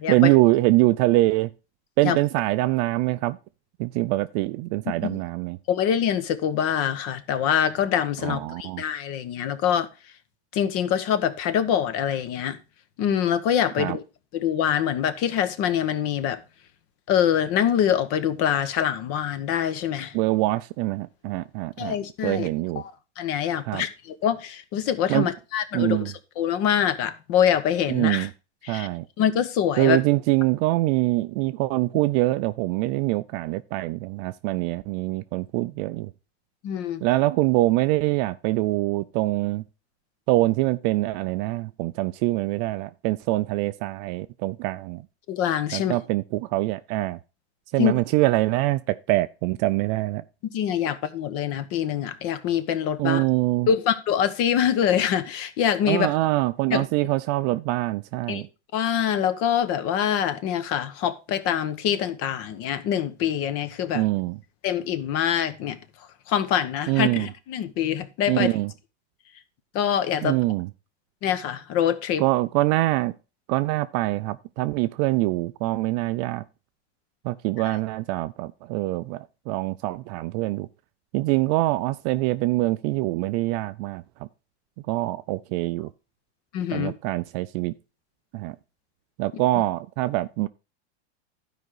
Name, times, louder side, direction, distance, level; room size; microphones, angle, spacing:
voice 1, 0.1-1.5 2.0-3.4 3.8-5.6 8.2-8.8 13.8-14.0 20.1-22.0 22.2-22.8 23.7-23.8 25.1-25.3 25.7-26.1 27.9-28.3 28.7-29.1 29.8-36.1 37.0-39.6 40.3-45.0 45.7-47.2 47.7-50.2 53.0-53.7 55.9-58.5 63.9-64.4 66.9-67.3 68.3-68.7 70.2-70.7 72.2-73.1 73.5-76.4 77.2-80.7 81.1-84.0 84.9-85.9 86.7-87.7 88.3-88.6 89.2-90.5, right 19 dB, 40° right, 0.4 m, -24 dB
voice 2, 5.7-9.9 10.5-12.6 13.0-14.0 14.3-16.4 17.1-20.2 21.8-22.5 22.7-22.9 23.2-28.3 28.6-28.9 29.2-30.0 36.6-37.0 45.3-46.0 47.8-48.0 50.5-53.2 53.7-56.1 56.7-56.8 58.3-58.4 58.7-64.0 64.6-65.8 66.3-68.6 69.7-70.4 71.2-72.2 77.6-77.8 86.5-86.9 89.3-89.4, left 9 dB, 45° left, 1.1 m, -25 dB
12.0 x 5.1 x 4.6 m
supercardioid pair, 135°, 34 cm